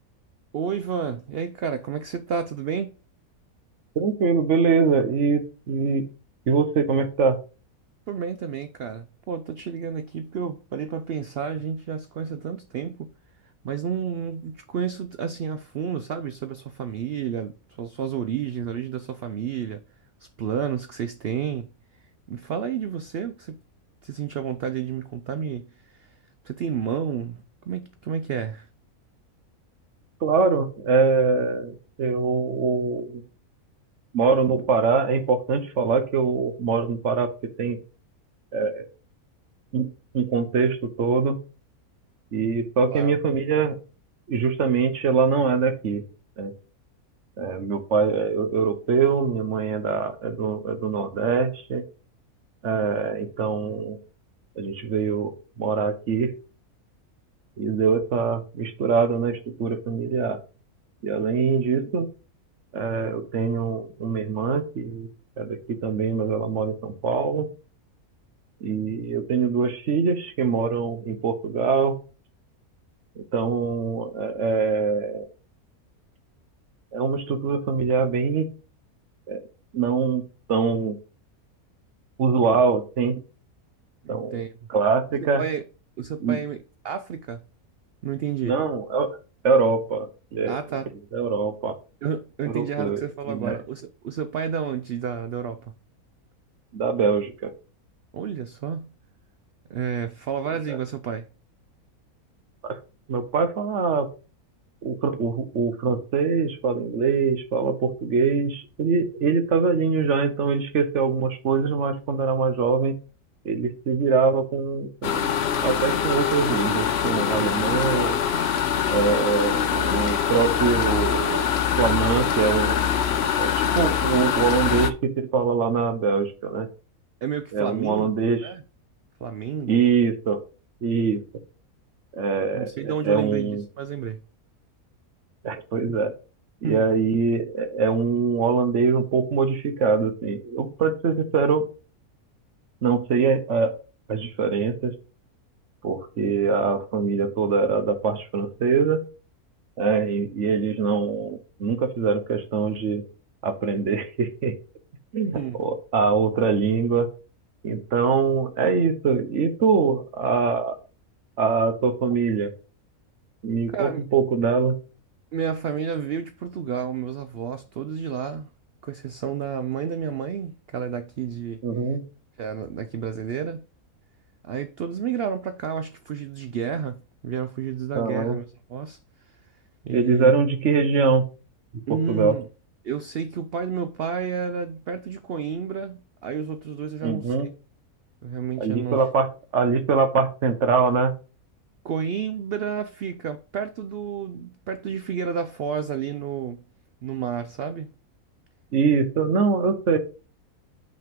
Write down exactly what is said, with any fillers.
Oi, Ivan. E aí, cara, como é que você tá? Tudo bem? Tranquilo, beleza. E, e, e você, como é que tá? Tô bem também, cara. Pô, tô te ligando aqui porque eu parei pra pensar, a gente já se conhece há tanto tempo, mas não, não te conheço assim a fundo, sabe? Sobre a sua família, suas, suas origens, a origem da sua família, os planos que vocês têm. Me fala aí de você, o que você se sentir à vontade aí de me contar. Me... Você tem irmão? Como é que, como é que é? Claro, é, eu moro no Pará. É importante falar que eu moro no Pará porque tem um, um contexto todo. E só que a minha Claro. família, justamente, ela não é daqui, né? É, meu pai é eu- europeu, minha mãe é, da, é, do, é do Nordeste. É, então a gente veio morar aqui e deu essa misturada na estrutura familiar. E além disso, eh, eu tenho uma irmã que é daqui também, mas ela mora em São Paulo. E eu tenho duas filhas que moram em Portugal. Então, é, é é uma estrutura familiar bem não tão usual, assim, tão Entendo. Seu clássica. pai, o seu pai é África? Não entendi. Não, é é Europa. Ele Ah, é tá. da Europa, Eu, eu entendi errado o que você europeu, falou agora. né? O seu, o seu pai é da onde? Da, da Europa? Da Bélgica. Olha só. É, fala várias línguas, seu pai. Meu pai fala o, fran- o, o francês, fala inglês, fala português. Ele, ele tá velhinho já, então ele esqueceu algumas coisas, mas quando era mais jovem, ele se virava com, com até com outras línguas, com alemão, eh, o próprio flamand, que é, um, é tipo o holandês que se fala lá na Bélgica, né? É meio que É um Flamengo, holandês. né? Flamengo? Isso, isso. Não sei de É, onde eu é lembrei um. disso, mas lembrei. Pois é. E Hum, aí é é um holandês um pouco modificado, assim. Eu, para ser sincero, não sei a- a- as diferenças, porque a família toda era da parte francesa, né, e, e eles não nunca fizeram questão de aprender hum. a outra língua. Então, é isso. E tu, a, a tua família? Me conta Cara, um pouco dela. minha família veio de Portugal, meus avós, todos de lá, com exceção da mãe da minha mãe, que ela é daqui de, Uhum. que é daqui brasileira. Aí todos migraram pra cá, eu acho que fugidos de guerra, vieram fugidos da guerra, Ah, meus avós. eles E eram de que região de Hum, Portugal? eu sei que o pai do meu pai era perto de Coimbra, aí os outros dois eu já não sei. Uhum. Eu realmente já Ali não. pela parte, ali pela parte central, né? Coimbra fica perto do, perto de Figueira da Foz, ali no, no mar, sabe? Isso, não, eu sei.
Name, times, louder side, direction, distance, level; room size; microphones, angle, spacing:
voice 1, 0.5-2.9 8.1-13.1 13.6-19.8 20.2-21.7 22.3-23.6 24.0-26.1 26.4-28.7 42.9-43.1 84.0-84.5 85.2-85.6 86.0-87.5 88.0-88.6 90.5-90.9 92.0-95.7 98.1-98.9 99.7-101.3 127.2-128.1 128.4-128.6 129.2-129.8 132.5-134.2 135.9-136.0 136.6-136.9 155.3-155.6 163.7-164.0 165.3-168.5 168.8-171.6 172.4-173.6 174.4-178.4 178.7-179.0 179.3-179.4 179.8-180.3 181.9-182.5 182.8-187.5 188.2-189.0 191.8-196.6 197.0-197.9, right 7 dB, 85° right, 0.5 m, -30 dB
voice 2, 4.0-5.4 5.7-6.1 6.5-7.4 30.2-33.2 34.1-37.3 37.6-37.8 38.5-38.9 39.7-39.9 40.1-41.4 42.3-43.8 44.3-46.0 46.4-46.5 47.4-51.8 52.6-54.0 54.6-56.3 57.6-60.4 61.0-62.1 62.7-65.1 65.4-67.5 68.6-72.0 73.2-75.3 76.9-78.5 79.3-79.4 79.7-80.2 80.5-81.0 82.2-83.2 84.1-84.4 84.7-85.4 86.2-86.4 88.4-89.1 89.4-90.1 90.3-90.5 91.1-91.7 92.5-93.6 96.7-97.5 100.7-100.8 102.6-102.8 103.1-104.1 104.8-112.9 113.4-115.3 115.6-118.2 118.9-121.5 121.8-122.9 123.4-126.7 127.5-128.5 129.7-130.4 130.8-131.2 132.1-133.6 135.4-136.1 136.6-141.7 142.8-143.7 144.1-144.9 145.8-149.0 149.8-153.0 153.4-154.6 155.1-157.1 157.6-160.8 161.4-162.5 163.4-164.8 171.6-172.0 177.9-178.4 179.9-181.2 182.1-182.4 187.0-187.5 188.6-191.1 198.7-200.0, right 5 dB, 55° right, 1.2 m, -23 dB
sound 1, 115.0-124.9, left 8 dB, 60° left, 0.7 m, -24 dB
5.7 x 5.2 x 3.6 m
omnidirectional pair, 1.6 m